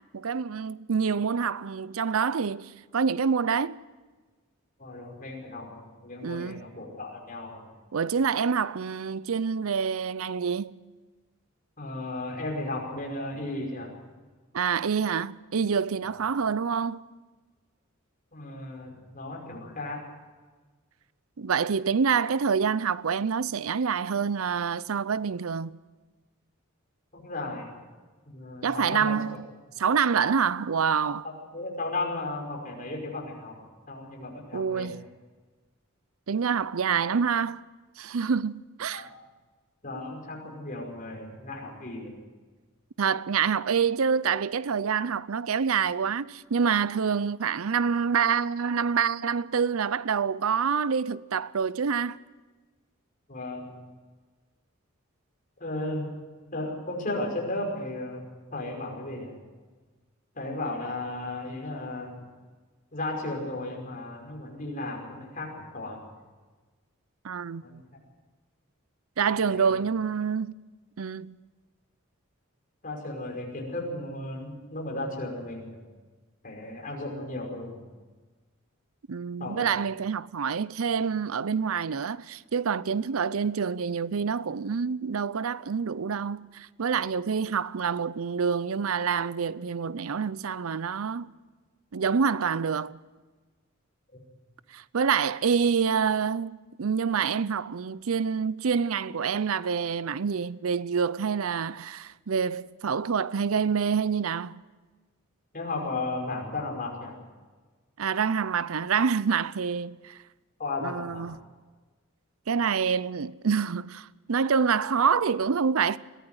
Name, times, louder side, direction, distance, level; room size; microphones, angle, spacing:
voice 1, 0.1-3.8 6.2-6.6 7.9-10.8 14.5-17.0 21.4-25.8 28.6-29.4 29.8-31.3 34.5-35.1 36.3-37.6 38.0-39.1 39.9-40.0 43.0-52.2 67.2-67.8 69.2-70.5 71.0-71.4 79.1-91.3 91.9-93.0 94.7-104.6 108.0-110.2 110.8-111.4 112.5-116.0, right 6 dB, 85° right, 0.6 m, -27 dB
voice 2, 4.8-7.7 11.8-13.9 16.0-16.1 18.3-20.0 27.1-27.7 28.3-29.2 31.2-33.6 33.9-35.0 38.9-39.1 39.8-42.1 53.3-53.7 55.6-56.1 56.5-58.2 58.5-59.4 60.4-62.2 62.9-66.0 67.6-67.8 69.4-69.8 72.8-75.8 76.4-77.7 79.4-79.6 105.5-107.2 110.6-111.3, left 2 dB, 40° left, 5.6 m, -35 dB
22.0 x 15.0 x 7.9 m
head